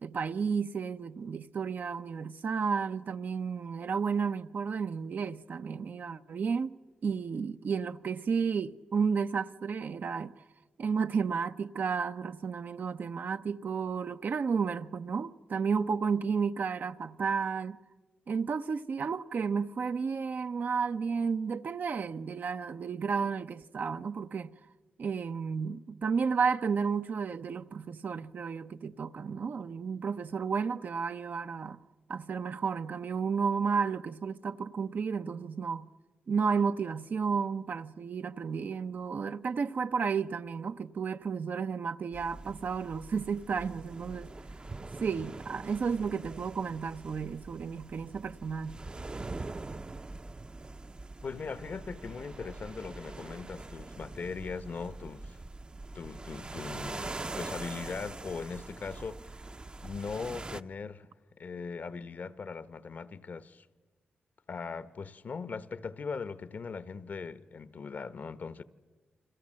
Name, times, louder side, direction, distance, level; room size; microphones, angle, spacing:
voice 1, 0.0-6.7 7.0-10.4 10.8-17.8 18.3-24.5 25.0-31.8 32.1-35.9 36.3-44.3 45.0-48.8, right 5 dB, 60° right, 0.8 m, -32 dB
sound 1, 42.1-60.6, right 2 dB, 30° right, 0.7 m, -43 dB
voice 2, 51.2-55.4 55.9-61.1 61.4-63.7 64.5-68.6, left 5 dB, 55° left, 1.1 m, -40 dB
29.0 x 25.0 x 7.6 m
cardioid pair, 75°, 3 cm